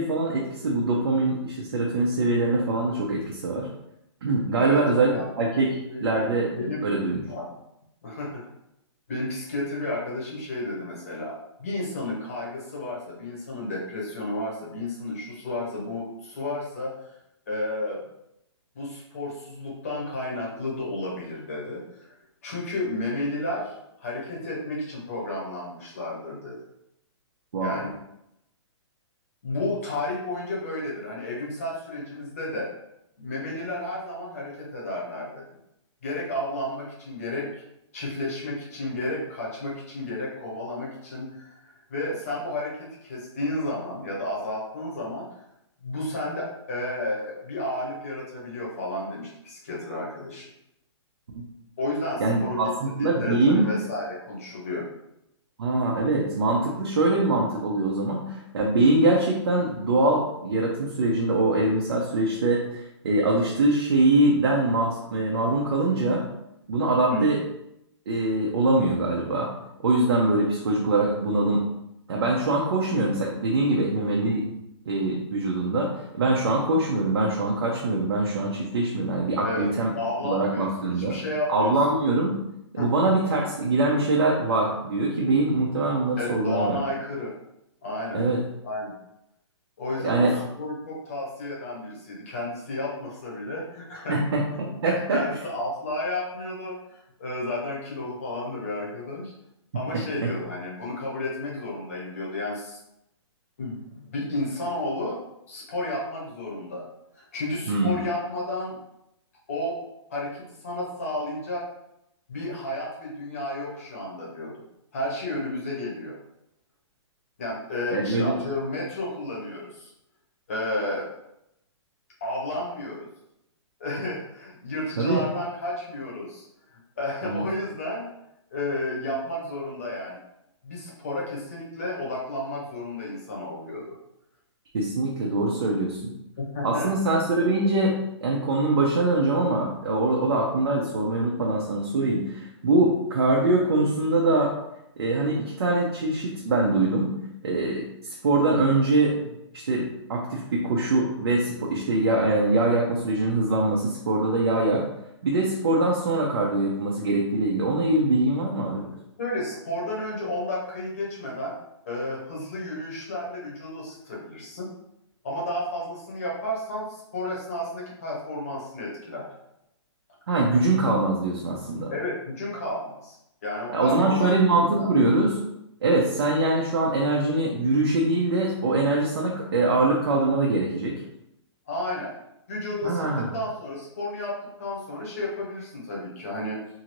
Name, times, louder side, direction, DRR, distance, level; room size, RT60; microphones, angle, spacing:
voice 1, 0.0-3.7 4.2-7.2 27.5-27.8 51.3-51.4 52.2-53.7 55.6-66.2 66.7-67.4 68.1-69.5 69.8-71.6 72.1-74.5 74.9-79.9 80.2-81.2 81.5-82.4 82.7-86.8 88.1-88.4 90.0-90.3 94.1-95.2 107.7-108.0 117.9-118.3 125.0-125.2 127.2-127.4 134.7-136.1 136.6-144.5 145.0-147.1 147.4-147.9 148.2-149.3 149.7-154.8 155.2-158.9 170.3-171.9 173.7-175.4 175.8-181.0 182.8-183.3, right 2 dB, 55° right, -2 dB, 0.6 m, -23 dB
voice 2, 6.5-6.9 7.3-7.4 8.0-8.4 9.1-11.3 11.6-16.9 17.5-18.0 18.7-22.1 22.4-26.5 27.6-27.9 29.4-32.7 33.2-35.4 36.0-37.5 37.9-45.2 45.8-50.5 51.8-54.8 67.1-67.4 79.4-79.7 79.9-81.7 82.8-82.9 86.1-87.3 87.8-88.2 88.6-88.9 89.8-90.3 90.6-94.2 94.6-99.3 99.7-102.8 103.6-105.2 105.5-106.8 107.2-108.8 109.5-109.8 110.1-111.6 112.3-114.5 114.9-116.2 117.4-119.9 120.5-121.1 122.2-123.1 123.8-126.4 127.0-128.0 128.5-130.2 130.6-134.0 136.4-136.9 159.2-161.5 161.8-164.7 165.2-166.9 167.1-169.3 171.9-174.9 181.7-182.1 182.5-186.6, left 1 dB, 30° left, -4 dB, 0.8 m, -32 dB
2.7 x 2.6 x 2.9 m, 0.83 s
hypercardioid pair, 180°, 15 cm